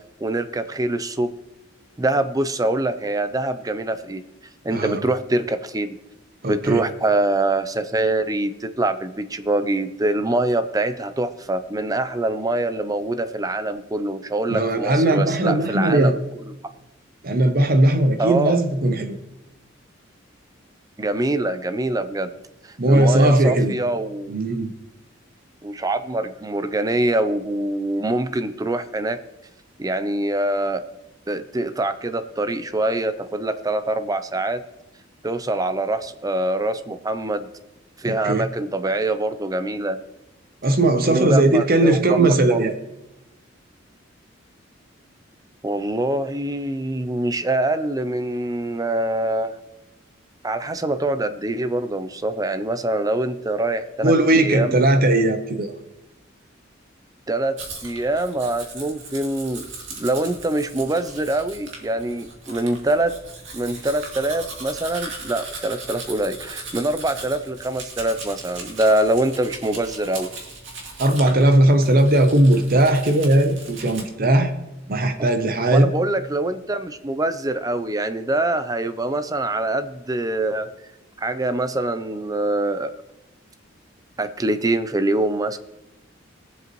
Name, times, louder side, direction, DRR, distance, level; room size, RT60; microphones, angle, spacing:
voice 1, 0.2-1.3 2.0-4.2 4.6-6.0 6.5-16.1 18.2-18.6 21.0-22.3 22.9-24.4 25.6-29.2 29.8-30.8 31.3-34.6 35.2-37.5 38.0-40.0 41.1-42.6 45.6-49.6 50.4-54.8 57.3-57.6 57.8-59.7 59.9-63.2 63.5-70.3 75.7-80.7 81.2-82.9 84.2-85.6, right 2 dB, 20° right, 11 dB, 0.6 m, -24 dB
voice 2, 6.4-6.8 14.5-16.2 17.2-19.2 22.8-23.7 24.3-24.7 38.0-38.5 40.6-42.7 54.0-55.8 71.0-74.5 74.9-75.9, right 1 dB, 50° right, 8 dB, 0.8 m, -18 dB
Domestic sounds home sounds, 57.6-74.1, right 3 dB, 70° right, 2.4 m, -38 dB
22.0 x 7.7 x 3.1 m, 0.97 s
head